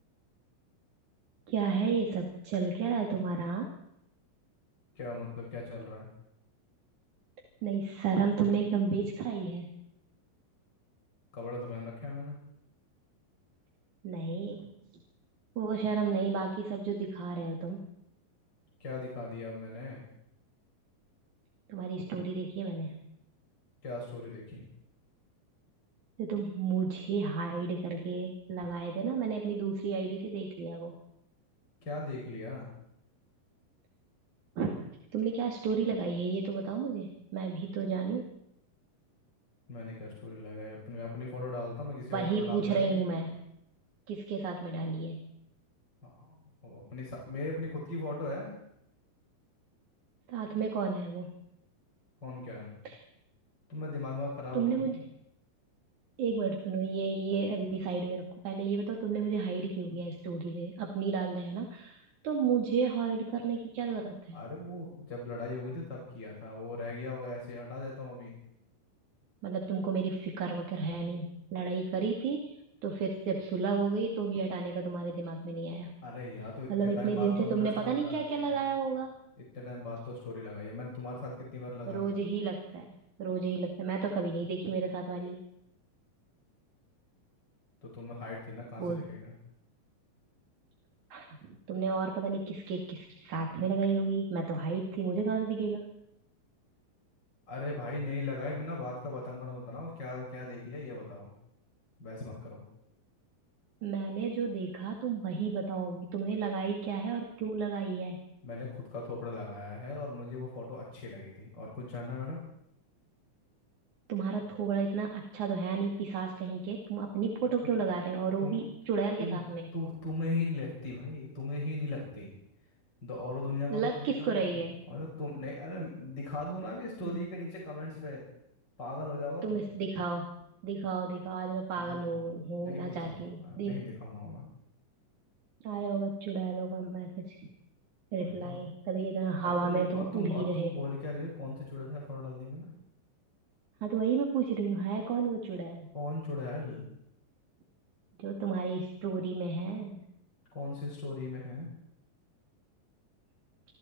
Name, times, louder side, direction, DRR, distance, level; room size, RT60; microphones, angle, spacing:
voice 1, 1.5-3.7 7.6-9.7 14.0-14.7 15.6-17.8 21.7-22.9 26.2-30.9 34.6-38.3 42.1-43.4 44.1-45.3 50.3-51.3 52.9-53.0 54.5-55.0 56.2-62.0 62.2-64.4 69.4-72.5 72.8-75.9 76.7-79.1 81.9-82.9 83.2-85.4 88.8-89.0 91.1-91.3 91.7-95.9 103.8-108.3 114.1-119.7 123.7-124.8 127.1-127.2 129.4-130.3 130.6-133.8 135.6-137.4 138.1-140.8 143.8-145.9 148.2-150.0, right 5 dB, 60° right, 1 dB, 3.7 m, -32 dB
voice 2, 4.9-6.1 11.3-12.4 18.8-20.0 23.8-24.6 31.8-32.7 39.7-43.0 46.2-48.5 52.2-52.8 53.7-55.0 64.3-68.3 76.0-78.6 79.4-82.1 87.8-89.3 97.5-101.3 102.0-102.6 108.4-112.4 118.4-118.6 119.2-119.4 119.7-122.3 123.0-124.6 124.9-128.2 128.8-129.7 131.8-132.3 132.6-134.4 138.2-138.6 139.4-142.7 145.9-146.9 150.5-151.7, left 2 dB, 30° left, -2 dB, 5.9 m, -38 dB
28.0 x 27.0 x 4.4 m, 0.78 s
omnidirectional pair, 4.1 m